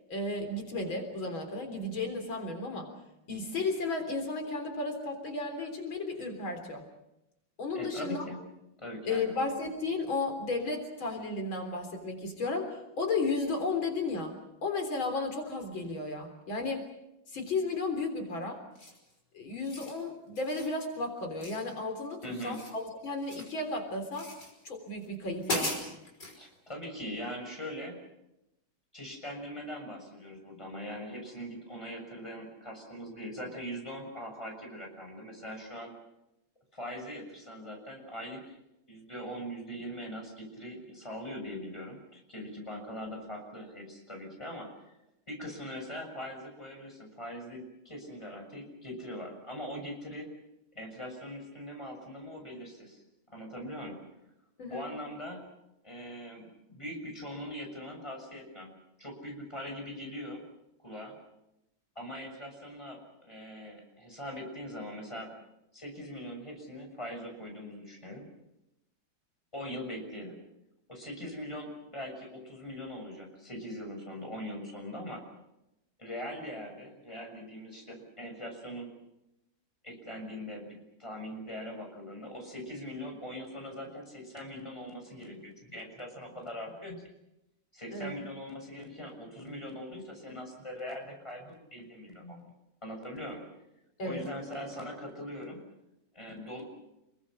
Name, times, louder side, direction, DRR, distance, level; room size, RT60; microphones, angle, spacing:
voice 1, 0.1-2.9 3.3-6.8 7.6-8.3 9.0-16.8 17.3-18.6 19.3-24.3 24.6-25.8 54.6-54.9 87.9-88.1 94.0-94.2, left 3 dB, 80° left, 5 dB, 4.4 m, -34 dB
voice 2, 7.7-8.4 8.8-9.4 22.2-22.6 26.3-28.0 28.9-35.9 36.7-38.6 38.9-44.9 45.3-50.3 50.7-53.0 53.3-54.0 54.7-55.4 55.8-58.7 59.0-60.4 60.8-61.2 62.0-65.3 65.7-68.2 69.5-70.4 70.9-75.2 76.0-78.9 79.8-87.0 87.7-92.5 92.8-93.4 94.0-95.6 96.1-96.6, equal, 15° left, 2 dB, 6.7 m, -41 dB
sound 1, 18.8-19.1 19.5-20.0 20.4-20.7 21.4-22.1 22.3-23.6 24.1-24.5 25.0-25.1 25.4-26.4, left 1 dB, 60° left, 6.3 m, -37 dB
29.5 x 22.0 x 6.5 m, 0.89 s
omnidirectional pair, 2.1 m